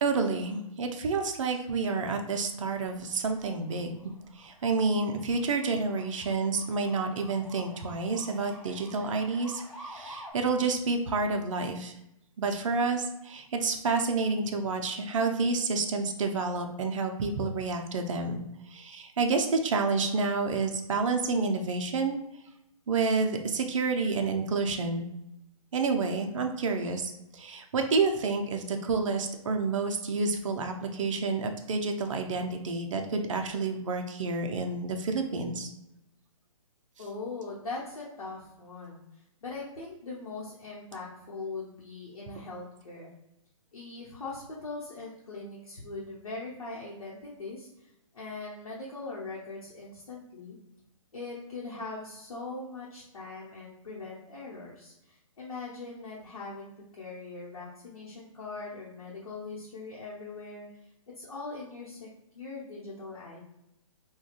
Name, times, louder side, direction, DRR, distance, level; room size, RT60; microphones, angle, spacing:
voice 1, 0.0-4.0 4.4-11.9 12.4-18.4 18.7-22.2 22.9-25.1 25.7-35.7, right 4 dB, 60° right, 4 dB, 0.5 m, -29 dB
sound 1, 2.4-10.3, equal, 5° left, 0.3 m, -50 dB
voice 2, 37.0-43.1 43.7-47.9 48.1-50.6 51.1-60.6 61.2-62.1 62.3-63.5, left 3 dB, 80° left, -7 dB, 0.9 m, -41 dB
3.5 x 2.3 x 2.3 m, 0.85 s
figure-of-eight pair, 135°, 18 cm